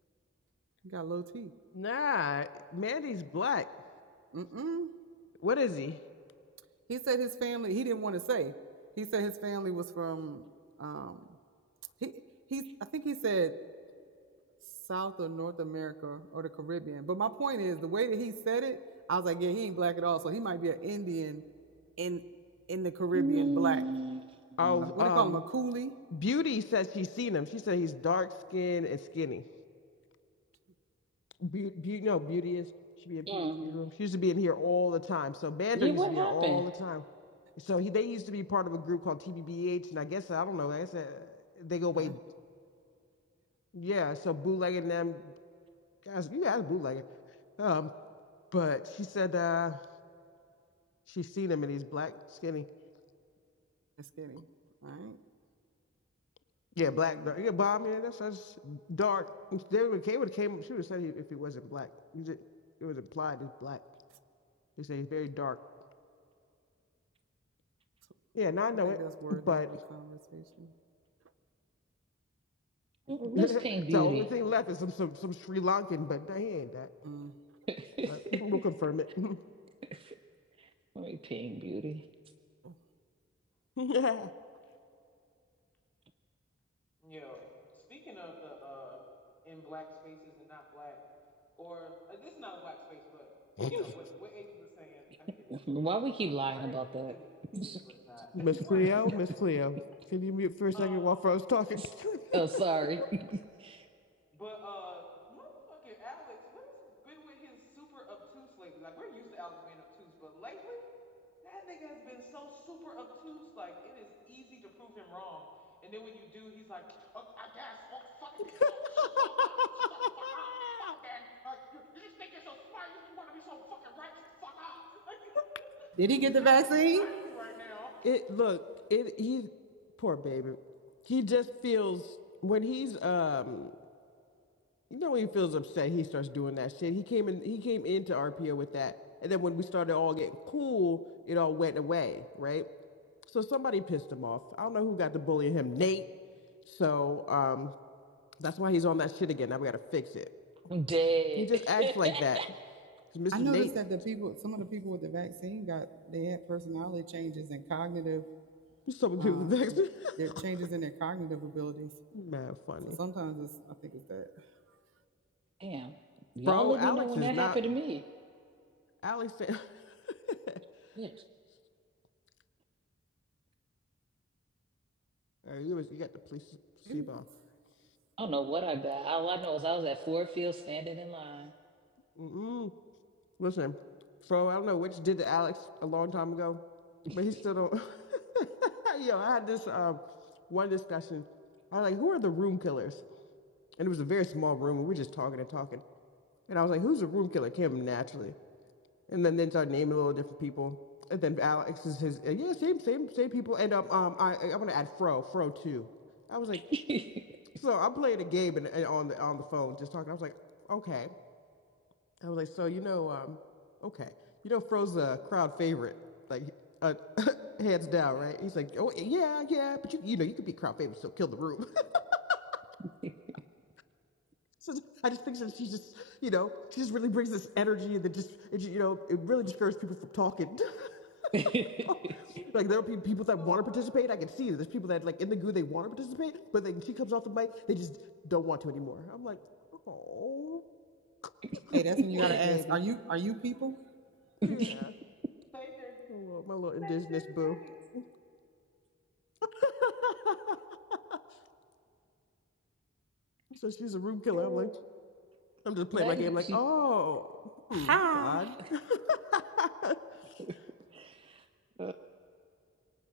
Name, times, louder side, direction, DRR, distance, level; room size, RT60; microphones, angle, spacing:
voice 1, 0.8-1.5 4.3-4.9 6.9-8.5 9.0-10.4 10.8-11.2 12.0-12.2 12.5-12.6 12.9-13.5 14.9-18.8 19.1-21.4 22.0-22.2 22.7-23.8 24.9-25.9 42.0-42.1 54.2-54.5 54.8-55.2 56.9-57.0 68.8-69.6 70.0-70.7 77.0-77.3 82.6-82.7 126.0-127.1 153.3-158.3 159.2-159.8 160.2-161.9 163.0-163.5 163.8-164.3 176.9-177.1 241.7-243.8 257.7-258.5, right 4 dB, 80° right, 16 dB, 0.7 m, -32 dB
voice 2, 1.7-3.7 5.4-6.0 24.6-25.4 26.1-29.4 31.4-32.7 33.1-37.0 37.6-42.2 43.7-45.3 46.1-47.0 47.6-47.9 48.5-49.8 51.1-52.1 52.4-52.7 56.8-62.4 62.8-63.8 64.8-65.6 68.3-69.0 69.3-69.7 73.3-73.6 73.9-76.9 78.1-79.4 83.8-84.3 93.6-93.8 98.3-99.8 100.1-102.4 118.6-118.7 119.0-120.9 128.0-128.6 128.9-129.5 130.0-130.6 131.1-132.1 132.4-133.7 134.9-138.9 139.2-141.0 141.3-142.6 143.3-146.0 146.7-147.7 148.4-150.3 151.4-152.4 153.1-153.7 158.9-160.2 162.1-163.0 166.5-167.6 169.0-169.7 170.5-170.6 175.5-176.4 176.9-177.2 182.2-182.7 183.4-183.8 184.3-186.6 187.1-190.0 190.5-191.3 191.7-193.0 193.8-195.8 196.5-198.3 199.1-200.8 201.1-205.9 206.3-206.6 207.6-210.3 210.7-211.1 212.2-213.4 213.8-214.1 214.4-215.9 216.3-216.5 216.8-221.9 222.1-222.6 224.6-228.3 228.5-230.9 231.2-231.3 232.5-237.9 238.3-239.4 239.9-240.6 242.1-242.8 244.5-244.9 246.1-247.6 247.9-248.0 249.6-250.6 251.1-251.2 253.5-254.7 255.6-257.3 257.7-260.0, left 4 dB, 65° left, 16 dB, 0.5 m, -31 dB
voice 3, 23.1-24.2 24.5-24.9 33.3-33.8 35.7-36.6 73.1-74.2 77.7-78.4 79.9-80.2 80.6-80.7 81.0-82.0 95.5-97.1 97.5-97.8 102.3-103.9 150.7-151.5 151.8-152.5 165.6-165.9 166.4-168.0 171.0-171.1 178.2-181.5 187.1-187.2 206.7-207.2 223.0-223.1 231.3-231.7 241.4-242.4 244.4-244.8 254.3-254.7 255.9-256.6 258.6-258.7 260.4-260.6 260.9-261.4 261.8-261.9, right 2 dB, 25° right, 11 dB, 0.6 m, -33 dB
voice 4, 87.0-89.1 89.4-91.0 91.6-93.3 93.7-96.1 96.6-96.8 97.1-97.3 97.5-98.3 98.6-99.2 100.7-101.1 104.3-110.9 111.4-115.5 115.8-120.5 120.8-125.9 126.4-127.9 232.3-232.8 233.4-233.9 245.5-246.0 246.8-247.8, left 1 dB, 10° left, -1 dB, 3.9 m, -49 dB
26.0 x 23.0 x 6.3 m, 2.5 s
head